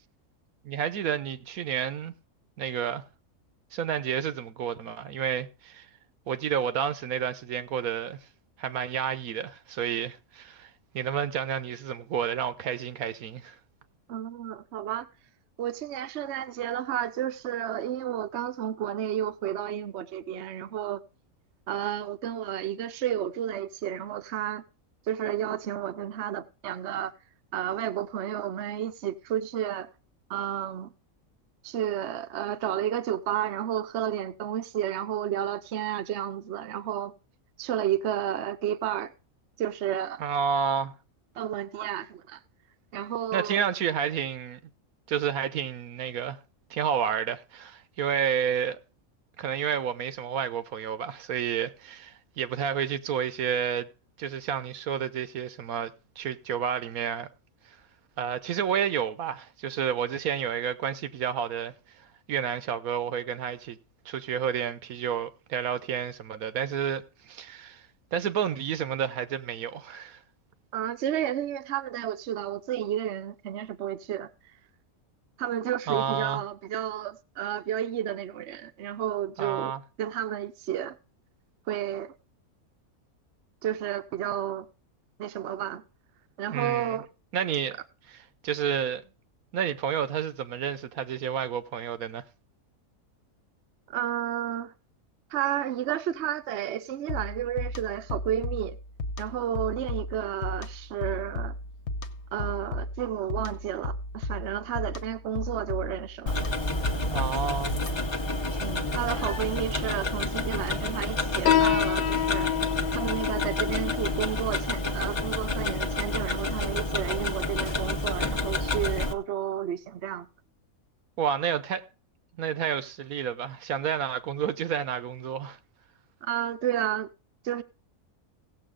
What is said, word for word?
你还记得你去年那个圣诞节是怎么过的吗？因为我记得我当时那段时间过得还蛮压抑的，所以你能不能讲讲你是怎么过的，让我开心开心？嗯，好吧，我去年圣诞节的话，就是因为我刚从国内又回到英国这边，然后呃，我跟我一个室友住在一起，然后他就是邀请我跟他的两个呃外国朋友，我们一起出去，嗯，去呃找了一个酒吧，然后喝了点东西，然后聊聊天啊这样子，然后去了一个 gay bar，就是哦，蹦蹦迪啊什么的，然那听后上去还挺，就是还挺那个，挺好玩儿的，因为可能因为我没什么外国朋友吧，所以也不太会去做一些，就是像你说的这些什么去酒吧里面，呃，其实我也有吧，就是我之前有一个关系比较好的越南小哥，我会跟他一起出去喝点啤酒、聊聊天什么的，但是但是蹦迪什么的还真没有。啊，其实也是因为他们带我去的，我自己一个人肯定是不会去的。他们就属于比较啊比较呃比较 E 的那种人，然后就啊跟他们一起会就是比较那什么吧。然嗯，后那你就是那你朋友他是怎么认识他这些外国朋友的呢？嗯，她一个是她在新西兰就认识的好闺蜜，然后另一个是呃这个我忘记了，反正她在这边工作就认识了。哦嗯，她的好闺蜜是从新西兰跟她一起办了，就是他们那个在这边可以工作签呃工作三年的签证，然后他们一起来英国这边工作，然后去欧洲旅行这样子。哇，那有太那也太有实力了吧！想在哪工作就在哪工作。啊，对啊，就是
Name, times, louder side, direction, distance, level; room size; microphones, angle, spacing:
voice 1, 0.6-2.1 2.6-3.0 3.7-5.9 6.3-8.2 8.6-13.6 40.2-40.9 43.3-44.6 45.1-46.4 46.7-48.8 49.4-53.9 54.2-57.3 58.2-61.7 62.3-63.8 64.0-67.8 68.1-70.2 75.9-76.4 79.4-79.8 86.5-87.0 87.3-87.8 88.1-89.0 89.5-92.2 107.1-107.7 121.2-121.9 122.4-125.6, right 8 dB, 75° right, 1.2 m, -30 dB
voice 2, 14.1-15.1 15.6-21.0 21.7-24.6 25.1-27.1 27.5-29.9 30.3-30.9 31.6-37.1 37.6-39.1 39.6-40.2 41.4-42.4 42.9-43.6 70.7-74.3 75.4-79.7 80.0-80.9 81.7-82.1 83.6-84.7 85.2-85.8 86.4-87.1 93.9-94.7 95.3-98.8 99.2-101.5 102.3-106.3 108.6-112.5 112.9-120.3 126.2-127.1 127.4-127.6, right 11 dB, 60° right, 0.9 m, -31 dB
sound 1, 97.1-108.2, left 2 dB, 55° left, 1.2 m, -35 dB
Tick-tock, 106.3-119.1, left 2 dB, 25° left, 0.7 m, -29 dB
Piano, 111.5-118.5, left 10 dB, 75° left, 1.3 m, -30 dB
17.0 x 7.4 x 3.7 m
omnidirectional pair, 1.5 m